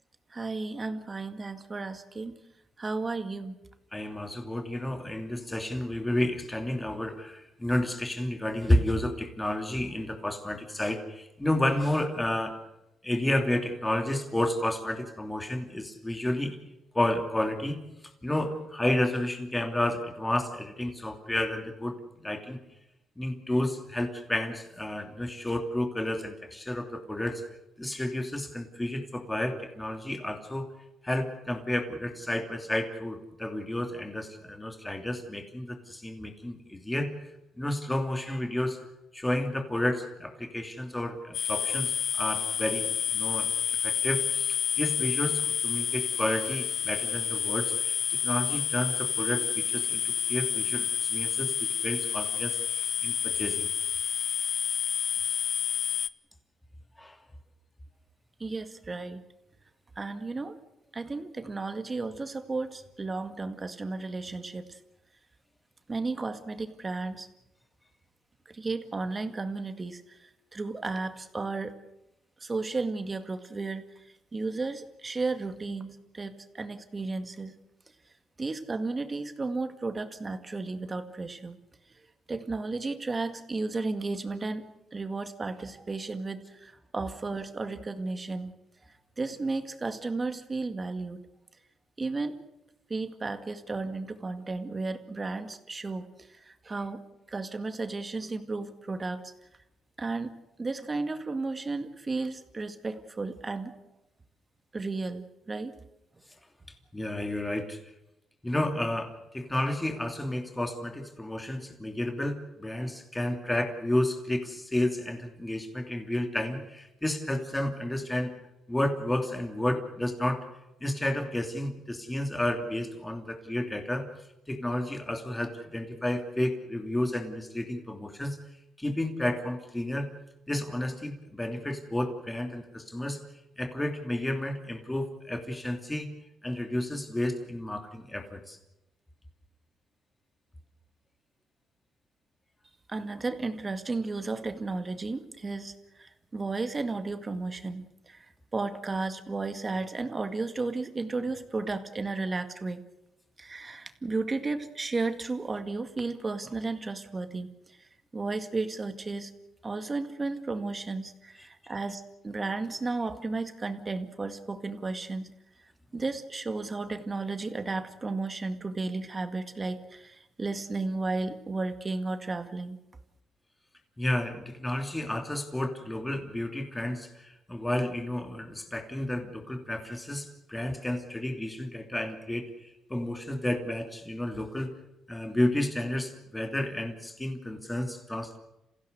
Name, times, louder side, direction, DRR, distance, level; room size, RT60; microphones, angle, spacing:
voice 1, 0.3-2.4 2.8-3.6 58.4-59.2 60.0-60.6 60.9-64.8 65.9-67.3 68.5-71.7 72.4-73.8 74.3-77.5 78.4-81.6 82.3-88.5 89.2-91.2 92.0-92.4 92.9-96.1 96.4-97.0 97.3-99.3 100.0-103.8 104.7-105.7 142.9-148.2 148.5-152.8 153.4-157.5 158.1-159.3 159.6-165.3 165.9-172.8, right 3 dB, 25° right, 9 dB, 2.1 m, -33 dB
voice 2, 3.9-12.6 13.0-16.6 16.9-17.8 18.2-21.9 22.2-22.6 23.2-27.4 27.8-30.7 31.0-37.3 37.6-38.8 39.1-53.7 57.0-57.2 106.9-107.8 108.4-118.3 118.7-120.5 120.8-124.1 124.5-128.4 128.8-130.1 130.5-133.2 133.6-136.1 136.4-138.6 174.0-184.7 185.1-188.4, left 1 dB, 10° left, 4 dB, 2.9 m, -31 dB
sound 1, 41.3-56.1, left 8 dB, 60° left, 0.7 m, -29 dB
28.0 x 16.0 x 8.1 m, 0.91 s
cardioid pair, 90°, 0 cm